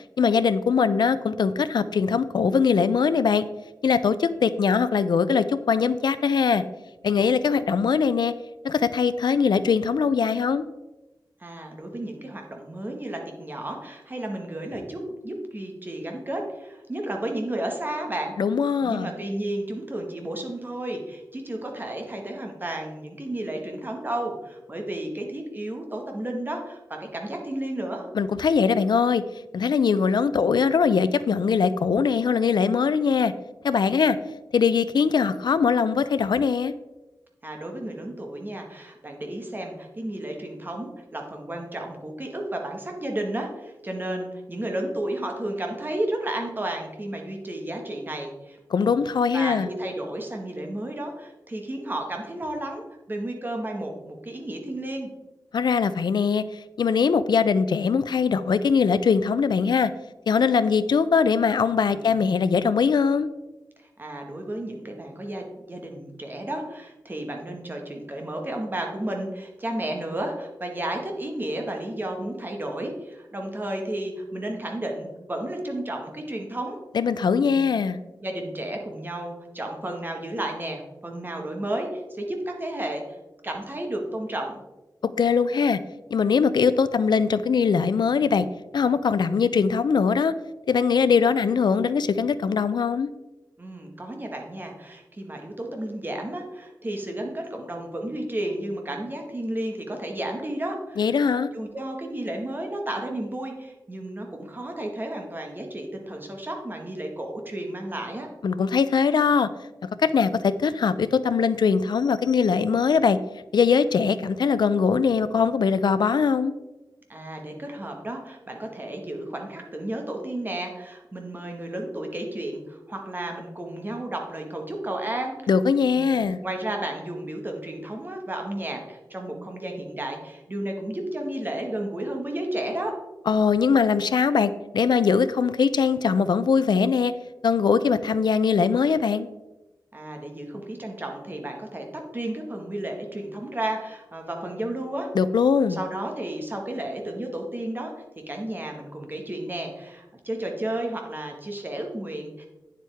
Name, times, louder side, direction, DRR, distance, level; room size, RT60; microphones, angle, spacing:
voice 1, 0.2-3.4 3.8-6.6 7.0-8.3 8.6-10.7 18.4-19.1 28.1-29.2 29.5-33.3 33.6-34.2 34.5-36.7 48.7-49.7 55.5-56.4 56.8-59.9 60.3-63.3 76.9-78.0 85.2-85.8 86.1-88.5 88.7-90.3 90.7-93.1 101.0-101.5 108.4-109.5 110.0-113.2 113.5-116.5 125.5-126.4 133.3-137.1 137.4-139.3 145.1-145.8, left 6 dB, 75° left, 14 dB, 0.4 m, -21 dB
voice 2, 11.4-18.4 18.8-28.1 37.4-49.0 49.3-55.1 61.9-62.1 63.8-76.8 77.3-77.7 78.2-83.2 83.4-84.6 93.6-101.1 101.5-108.3 117.1-125.3 125.9-132.9 139.9-145.1 145.7-152.5, right 1 dB, 25° right, 2 dB, 1.5 m, -32 dB
9.3 x 7.4 x 3.4 m, 1.0 s
wide cardioid pair, 125°, 8 cm